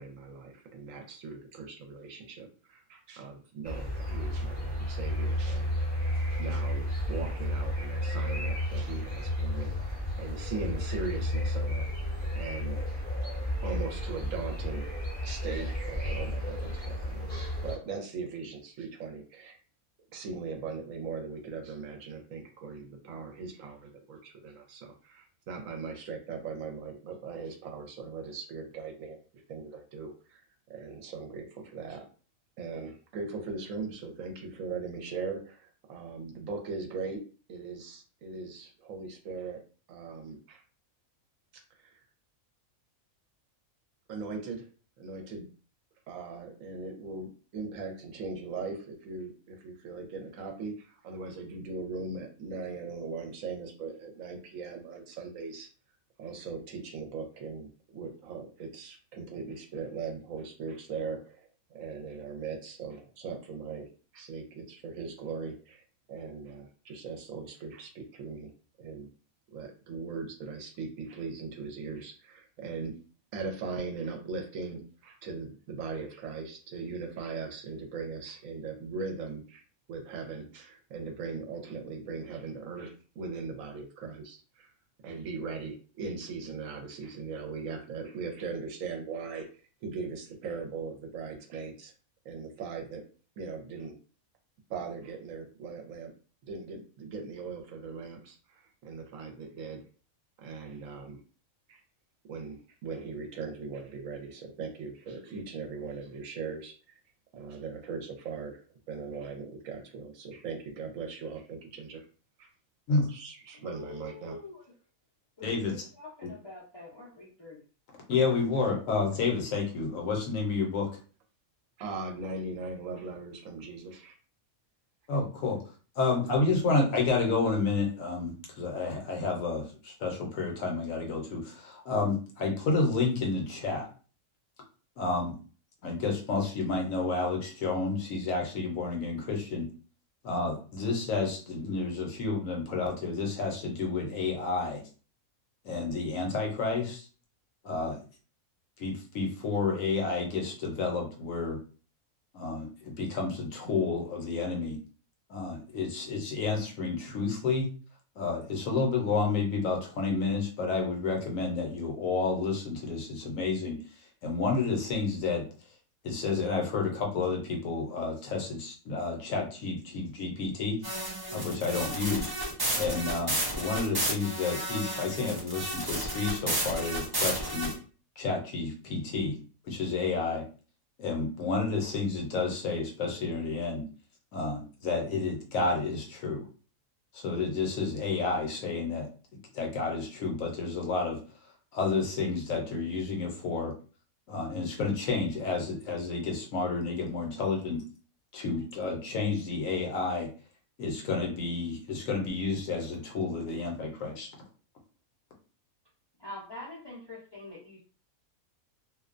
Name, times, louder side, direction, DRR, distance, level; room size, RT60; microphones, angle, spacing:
voice 1, 0.0-5.8 6.4-11.9 12.3-12.8 13.6-14.9 15.2-19.6 20.1-29.2 29.5-30.4 30.7-32.0 32.6-37.2 37.5-39.6 39.9-40.6 41.9-42.0 44.1-44.7 45.0-45.5 46.1-55.7 56.2-63.9 64.1-65.8 66.1-68.5 68.8-69.1 69.5-72.9 73.3-79.6 79.9-84.7 85.0-89.5 89.8-91.9 92.2-93.0 93.4-94.0 94.7-96.1 96.4-99.8 100.4-101.2 101.7-101.8 102.3-106.7 107.3-108.6 108.9-112.0 112.4-112.5 112.9-114.4 121.8-124.2, right 4 dB, 70° right, 3 dB, 0.9 m, -39 dB
sound 1, 3.6-17.8, left 1 dB, 10° left, 0.7 m, -32 dB
voice 2, 113.5-114.7 115.4-117.6 206.2-207.8, left 2 dB, 40° left, -6 dB, 0.3 m, -45 dB
voice 3, 115.4-115.8 116.2-116.3 118.1-120.9 125.1-125.6 126.0-133.9 135.0-135.3 135.8-139.7 140.2-144.8 145.6-147.1 147.6-148.0 148.8-151.6 152.3-154.8 155.3-157.7 158.2-163.8 164.2-165.5 166.0-170.8 171.3-172.3 172.7-177.7 178.2-179.4 179.6-180.4 181.0-183.9 184.3-186.5 187.1-189.1 189.5-191.2 191.7-193.7 194.3-197.8 198.3-200.3 200.8-204.3, left 4 dB, 70° left, 1 dB, 1.0 m, -30 dB
sound 2, 170.8-177.7, right 1 dB, 30° right, 0.4 m, -32 dB
2.5 x 2.1 x 2.4 m, 0.38 s
omnidirectional pair, 1.5 m